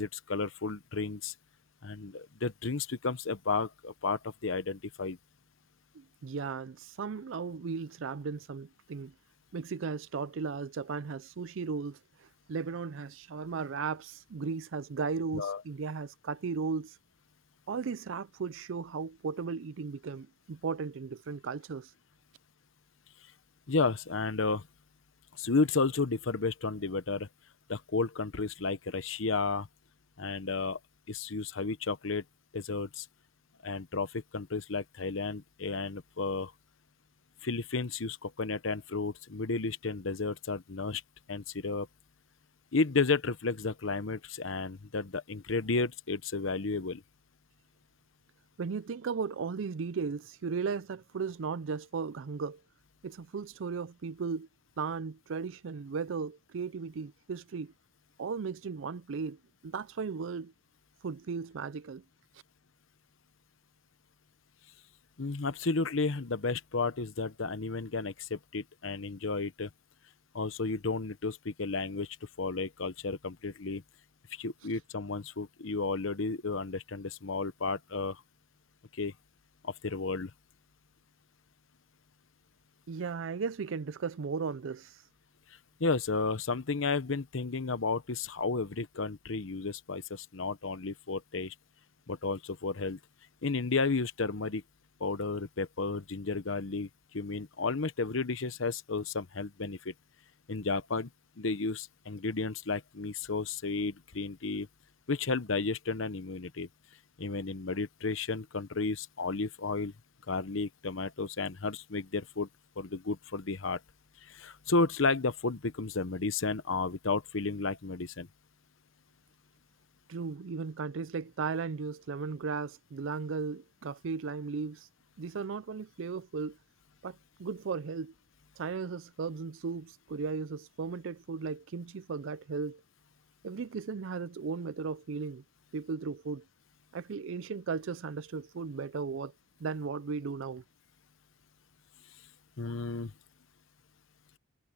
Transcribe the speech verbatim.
its colorful drinks, and the drinks becomes a, bag, a part of the identify. Yeah, and some love wheels wrapped in something. Mexico has tortillas, Japan has sushi rolls, Lebanon has shawarma wraps, Greece has gyros, India has kati rolls. All these wrap foods show how portable eating became important in different cultures. Yes, and uh, sweets also differ based on the weather. The cold countries like Russia and uh, is use heavy chocolate desserts, and tropic countries like Thailand and uh, Philippines use coconut and fruits. Middle Eastern desserts are nut and syrup. Each desert reflects the climates and that the ingredients it's valuable. When you think about all these details, you realize that food is not just for hunger. It's a full story of people, plant, tradition, weather, creativity, history, all mixed in one plate. That's why world food feels magical. Mm, absolutely, the best part is that the anyone can accept it and enjoy it. Also, you don't need to speak a language to follow a culture completely. If you eat someone's food, you already uh, understand a small part, uh, okay, of their world. Yeah, I guess we can discuss more on this. Yes, uh, something I've been thinking about is how every country uses spices not only for taste but also for health. In India, we use turmeric powder, pepper, ginger, garlic, cumin. Almost every dish has uh, some health benefit. In Japan, they use ingredients like miso, seed, green tea, which help digestion and immunity. Even in Mediterranean countries, olive oil, garlic, tomatoes, and herbs make their food for the good for the heart. So it's like the food becomes a medicine uh, without feeling like medicine. True, even countries like Thailand use lemongrass, galangal, kaffir lime leaves. These are not only flavorful but good for health. China uses herbs in soups, Korea uses fermented food like kimchi for gut health. Every cuisine has its own method of healing people through food. I feel ancient cultures understood food better what, than what we do now. Hmm.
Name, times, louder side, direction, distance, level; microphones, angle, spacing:
voice 1, 0.0-1.3 1.8-5.2 15.3-15.6 23.7-24.7 25.4-27.3 27.7-29.7 30.2-30.8 31.1-32.2 32.5-33.1 33.6-36.5 37.4-41.0 41.3-41.9 42.7-47.0 65.2-69.7 70.3-73.8 74.3-78.2 78.9-79.1 79.6-80.3 85.8-91.5 92.1-93.0 93.4-94.6 95.0-99.9 100.5-101.1 101.4-104.7 105.1-106.7 107.2-109.9 110.3-112.5 112.8-113.8 114.2-118.3 142.6-143.1, left 3 dB, 85° left, 1.0 m, -32 dB
voice 2, 5.9-9.1 9.5-17.0 17.7-21.9 48.6-52.6 53.0-54.5 54.8-57.7 58.2-60.5 61.0-62.0 82.9-85.0 120.1-124.9 125.2-126.6 127.0-128.1 128.6-132.8 133.4-135.4 135.7-136.4 136.9-139.3 139.6-140.6, right 5 dB, 80° right, 0.5 m, -36 dB
head